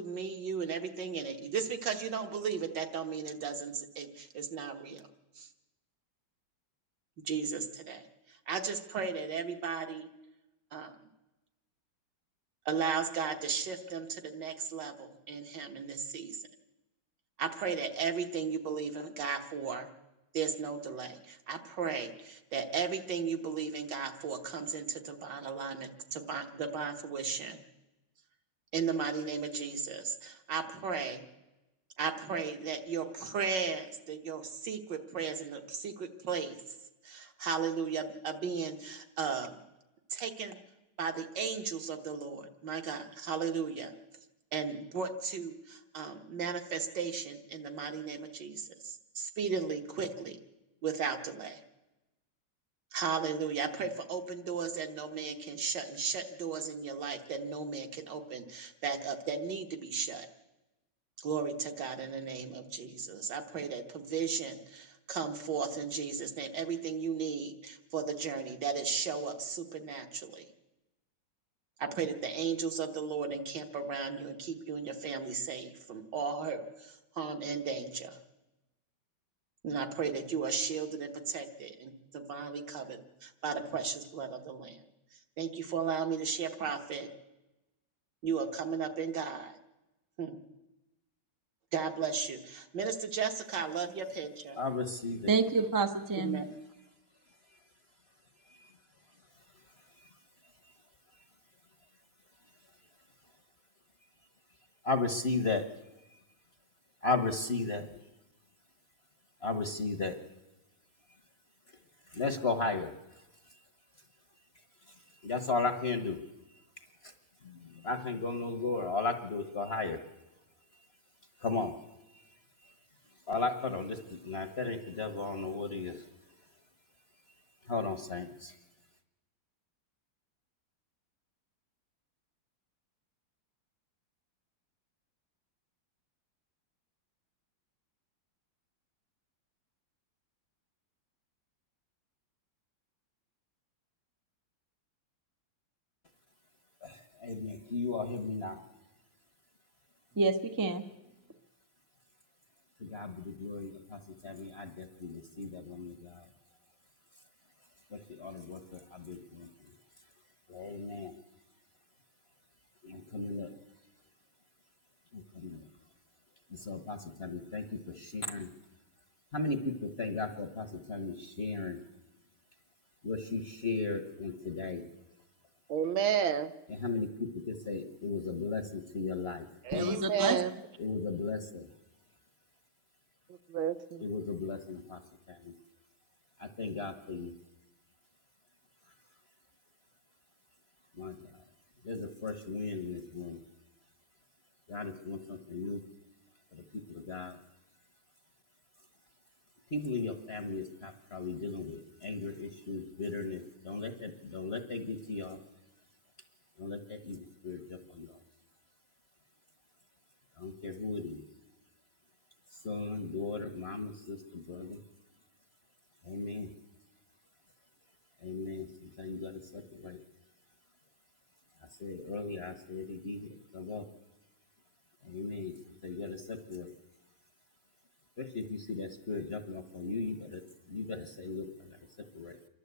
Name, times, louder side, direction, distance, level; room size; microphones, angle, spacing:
voice 1, 0.0-5.0 5.4-5.5 7.3-8.0 8.3-10.1 10.7-10.9 12.7-16.4 17.4-19.9 20.3-27.6 28.7-31.2 32.0-36.6 37.0-39.5 40.1-40.6 41.0-43.9 44.5-50.4 50.8-51.6 52.9-60.3 61.2-70.5 71.8-78.2 79.6-84.8 85.4-87.1 88.2-89.6 90.2-90.4 91.7-94.6 96.2-96.5, right 6 dB, 65° right, 1.9 m, -35 dB
voice 2, 94.6-95.3 97.5-97.6 98.5-98.7 100.0-100.1 104.8-105.7 106.1-106.2 107.0-108.0 109.4-110.2 112.1-112.9 114.9-115.0 115.2-116.2 117.0-117.1 117.4-120.0 121.4-121.7 122.6-122.7 123.3-126.1 127.6-128.6 146.8-148.6 152.8-156.3 157.9-159.5 160.5-161.1 162.8-163.5 165.1-165.7 166.5-168.5 169.3-171.8 173.0-174.8 176.7-179.5 179.7-180.0 180.8-181.6 184.0-185.0 186.4-187.3 190.9-191.3 191.8-193.4 194.7-195.8 196.5-197.4 199.7-205.4 206.6-208.2 210.4-211.2 212.5-214.8 216.0-216.5 218.2-220.0 221.8-223.9 225.0-225.5 225.8-226.7 228.2-230.4 230.7-231.8 232.1-232.4, left 3 dB, 40° left, 1.0 m, -36 dB
voice 3, 95.3-96.4 150.2-150.8 179.7-180.4, right 3 dB, 25° right, 0.4 m, -28 dB
voice 4, 175.7-176.5 179.7-180.5 183.5-184.0, right 8 dB, 90° right, 1.7 m, -30 dB
28.0 x 12.0 x 8.1 m
omnidirectional pair, 2.2 m